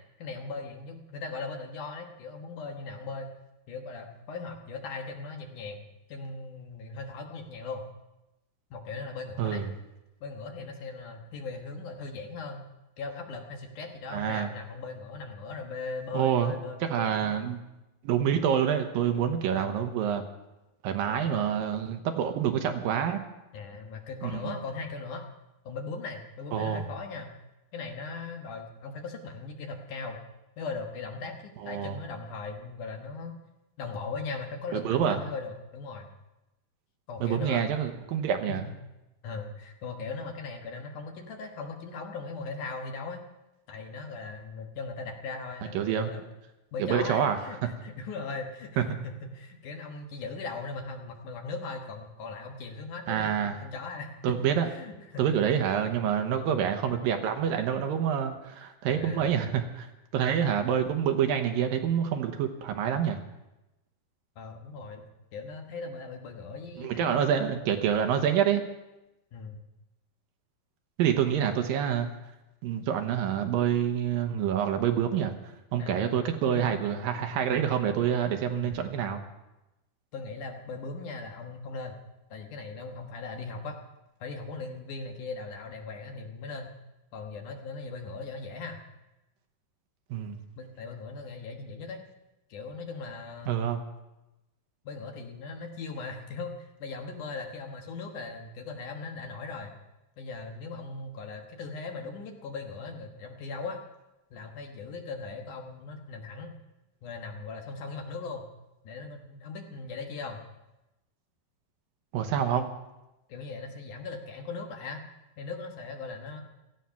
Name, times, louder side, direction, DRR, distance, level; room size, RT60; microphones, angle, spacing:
voice 1, 0.2-3.3 3.7-5.8 6.1-7.8 8.7-9.7 10.2-12.6 13.0-17.5 19.6-19.7 21.1-21.5 23.5-25.2 25.6-27.3 27.7-30.2 30.6-33.4 33.8-36.1 37.1-37.7 39.2-43.2 43.7-46.2 46.7-55.4 56.3-56.6 58.8-59.3 64.4-67.9 69.3-69.6 75.8-76.1 76.5-76.8 78.5-79.1 80.1-82.0 82.3-83.8 84.2-86.7 87.1-88.8 90.6-92.0 92.5-93.7 94.8-99.7 100.2-103.8 104.3-106.6 107.0-108.5 108.8-110.4 113.3-115.0 115.4-116.4, left 4 dB, 65° left, 3 dB, 2.5 m, -39 dB
voice 2, 14.1-14.5 16.1-16.6 16.9-17.6 18.0-20.2 20.8-23.2 24.2-24.4 26.5-26.9 31.6-32.0 34.7-35.2 37.2-38.6 45.7-46.1 46.8-47.7 48.8-48.9 53.1-53.6 54.2-54.7 55.2-63.2 66.8-68.6 71.0-72.1 72.6-75.3 75.7-79.2 90.1-90.4 93.5-93.8 112.1-112.7, right 8 dB, 70° right, 6 dB, 2.6 m, -27 dB
17.0 x 14.5 x 5.8 m, 0.97 s
omnidirectional pair, 4.5 m